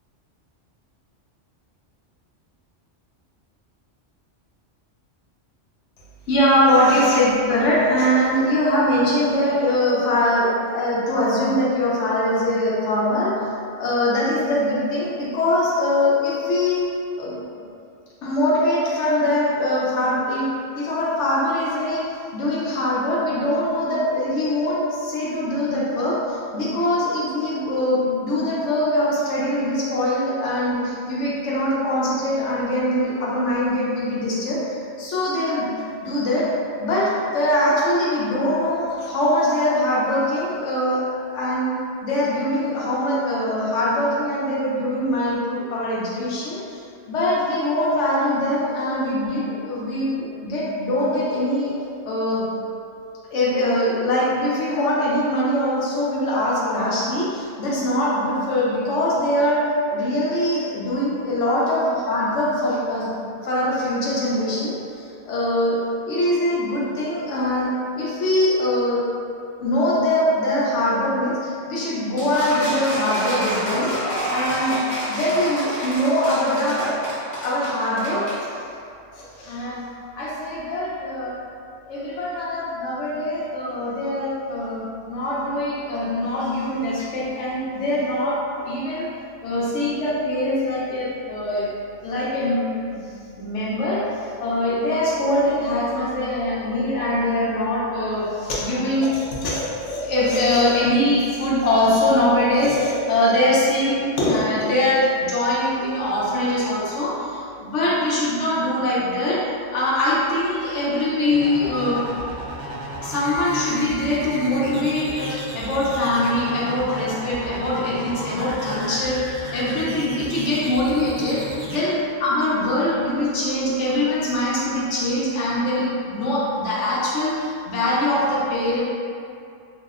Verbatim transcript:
Yeah, what you said correct, and you have mentioned that uh, fa- uh, to assume that your father is a farmer, uh, that is the good thing because uh, if we uh, motivate from that uh, farm, if if our farmer is a doing hard work, we don't know that uh, he won't say to do that work, because if we uh, do that work, our study will be spoiled and we, we cannot concentrate, and again we will, our mind get will be disturbed, so they will do that. But uh, actually we don't know how much they are hard working, uh, and they are giving how much uh, hard working, and they were giving money to our education, but we won't value them, and we did we get don't get any uh, if, uh, like if we want any money also, we will ask rashly. That's not good for, because they are really doing a lot of hard work for us, for our future generation. uh, it is a good thing, and if we uh, know their their hard work means, we should go and do the hard work with them, and then we know about the our hard work. And I said that uh, everyone are nowadays uh, they are uh, not doing uh, not giving respect, and they're not even uh, seeing the parents like a uh, like a m- member. Uh, they are scolding as much they uh, need, and they are not uh, giving if uh, any food also nowadays. Uh, they are seeing uh, they are joining in orphanages also, but we should not do like that. uh, I think every we uh, someone should be there to motivate about family, about respect, about ethics, about culture, everything. If we get motivated, then our world will be changed, everyone's minds will be changed, and they will know the actual value of the parent.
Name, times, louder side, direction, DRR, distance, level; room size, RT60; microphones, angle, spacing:
voice 1, 6.3-13.3 13.8-16.8 17.2-17.4 18.2-20.5 20.7-22.0 22.3-36.5 36.8-41.8 42.0-51.7 52.0-52.4 53.3-63.1 63.4-65.8 66.1-69.0 69.6-74.0 74.3-74.8 75.1-77.0 77.4-78.5 79.1-79.8 80.1-81.4 81.8-89.1 89.4-91.7 92.0-93.0 93.3-109.4 109.7-112.0 113.0-121.4 121.7-128.8, left 1 dB, 75° left, -6 dB, 0.9 m, -22 dB
sound 1, 72.2-78.4, equal, 50° left, 0.9 m, -28 dB
sound 2, 111.3-121.8, right 1 dB, 80° right, 0.9 m, -33 dB
2.7 x 2.0 x 3.4 m, 2.4 s
omnidirectional pair, 1.2 m